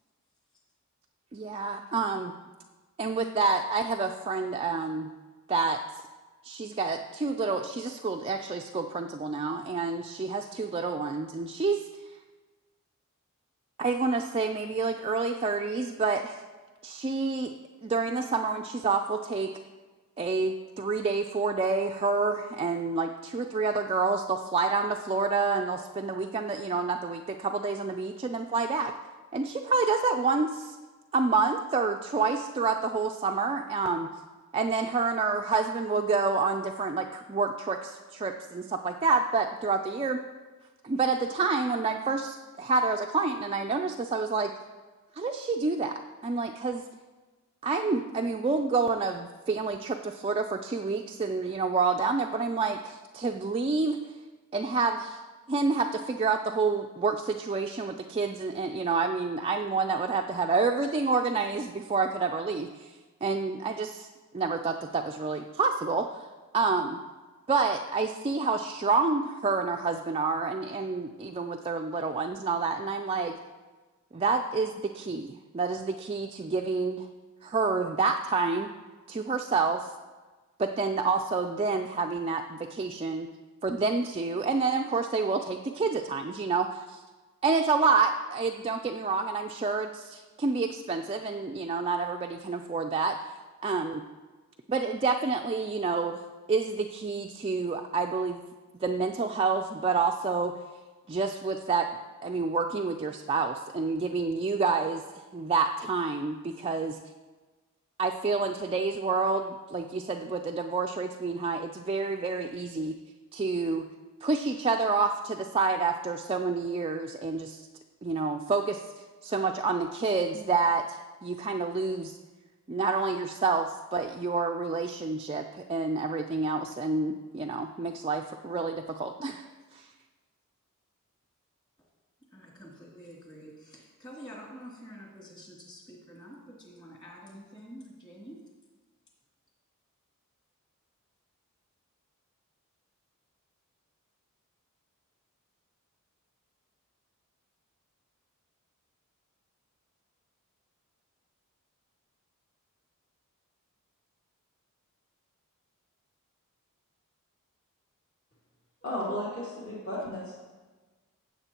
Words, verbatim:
Yeah. Um, and with that, I have a friend um, that she's got two little, she's a school, actually school principal now, and she has two little ones, and she's, I want to say maybe like early thirties, but she, during the summer when she's off, will take a three day, four day, her and like two or three other girls, they'll fly down to Florida and they'll spend the week on the, you know, not the week, the couple days on the beach and then fly back. And she probably does that once a month or twice throughout the whole summer. Um, and then her and her husband will go on different like work trips, trips and stuff like that, but throughout the year. But at the time when I first had her as a client and I noticed this, I was like, how does she do that? I'm like, because I'm, I mean, we'll go on a family trip to Florida for two weeks and, you know, we're all down there, but I'm like, to leave and have him have to figure out the whole work situation with the kids and, and, you know, I mean, I'm one that would have to have everything organized before I could ever leave. And I just never thought that that was really possible. Um, but I see how strong her and her husband are, and, and even with their little ones and all that. And I'm like, that is the key. That is the key to giving her that time to herself, but then also them having that vacation for them to, and then of course they will take the kids at times, you know, and it's a lot. It, don't get me wrong, and I'm sure it's can be expensive, and you know, not everybody can afford that. Um, but it definitely, you know, is the key to, I believe, the mental health, but also just with that. I mean, working with your spouse and giving you guys that time, because I feel in today's world, like you said, with the divorce rates being high, it's very, very easy to push each other off to the side after so many years and just, you know, focus so much on the kids that you kind of lose not only yourself, but your relationship and everything else, and, you know, makes life really difficult. I completely agree. Kelly, I don't know if you're in a position to speak or not, but do you want to add anything, or Jamie? Oh, well, I guess the big button is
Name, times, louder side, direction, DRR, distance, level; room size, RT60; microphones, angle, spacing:
voice 1, 1.3-2.4 3.0-5.1 5.5-5.8 6.4-11.9 13.8-16.4 16.8-17.6 17.8-19.6 20.2-28.9 29.3-30.8 31.1-34.1 34.5-40.2 40.8-44.5 45.1-46.9 47.6-54.1 54.5-55.2 55.5-64.1 64.3-66.3 66.5-67.0 67.5-73.4 74.1-77.1 77.4-78.7 79.1-79.9 80.6-83.3 83.6-87.0 87.4-93.2 93.6-94.0 94.7-96.2 96.5-98.4 98.8-100.6 101.1-101.9 102.2-107.0 108.0-113.0 113.3-113.9 114.2-117.7 118.0-118.9 119.2-122.2 122.7-129.5 129.7-129.9, right 4 dB, 25° right, 4 dB, 0.3 m, -28 dB
voice 2, 132.3-138.4, equal, 20° left, -4 dB, 2.7 m, -48 dB
voice 3, 158.8-160.3, left 1 dB, 45° left, -8 dB, 1.8 m, -34 dB
15.5 x 7.6 x 2.9 m, 1.3 s
head